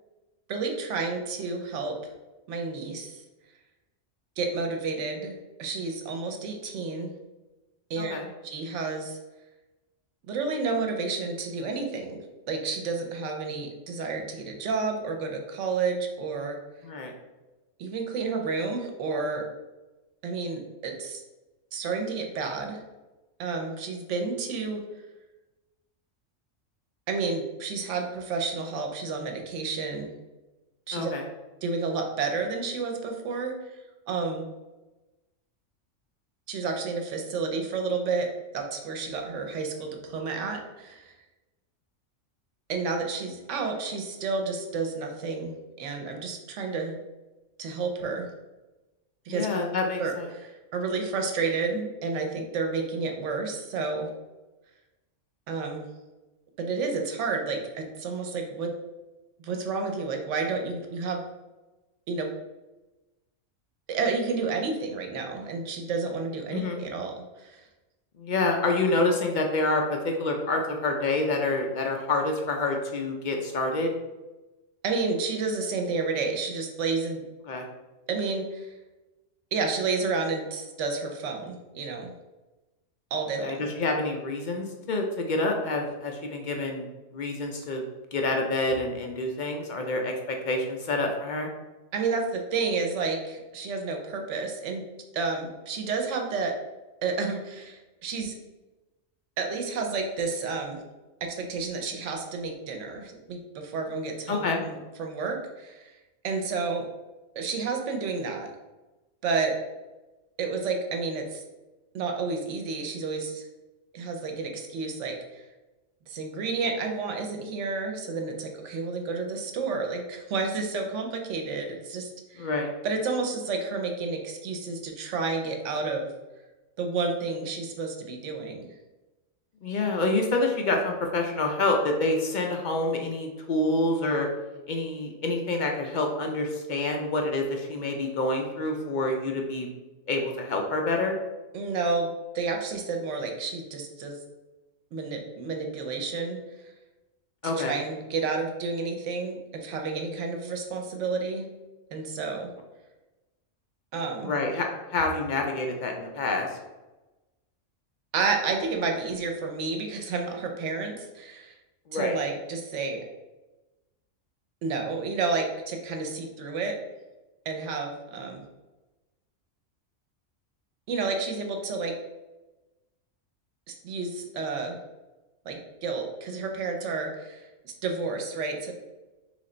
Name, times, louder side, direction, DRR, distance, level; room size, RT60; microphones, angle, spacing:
voice 1, 0.5-2.1 2.5-3.2 4.4-7.1 7.9-8.2 8.4-9.2 10.3-12.2 12.5-16.6 17.8-19.5 20.2-21.2 21.7-22.8 23.4-24.8 27.1-30.1 30.9-31.1 31.6-34.5 36.5-41.1 42.7-47.0 47.6-48.3 49.3-49.5 50.0-54.1 55.5-55.9 56.6-58.7 59.4-61.2 62.1-62.3 63.9-67.6 74.8-77.2 78.1-78.7 79.5-82.2 83.1-83.7 91.9-94.8 95.1-96.5 97.0-98.3 99.4-100.8 101.2-105.9 106.2-106.9 107.4-108.5 109.2-109.6 110.4-111.4 111.9-113.5 113.9-115.4 116.1-122.5 122.8-126.1 126.8-128.7 141.5-142.1 142.3-144.2 144.9-146.4 147.4-151.5 151.9-152.5 153.9-154.3 158.1-161.6 161.9-163.0 164.6-166.8 167.4-168.4 170.9-172.0 173.7-174.8 175.4-178.7, right 4 dB, 70° right, 3 dB, 1.0 m, -30 dB
voice 2, 8.0-8.3 16.8-17.1 30.9-31.2 49.3-50.3 66.5-66.8 68.2-73.9 77.5-77.7 83.4-86.9 87.1-87.8 88.1-91.5 104.3-104.6 122.4-122.7 129.6-134.3 134.7-139.7 140.1-141.2 147.4-147.8 154.2-154.7 154.9-156.5 161.9-162.2, left 2 dB, 55° left, 2 dB, 0.5 m, -27 dB
3.3 x 3.2 x 3.8 m, 1.1 s
omnidirectional pair, 1.3 m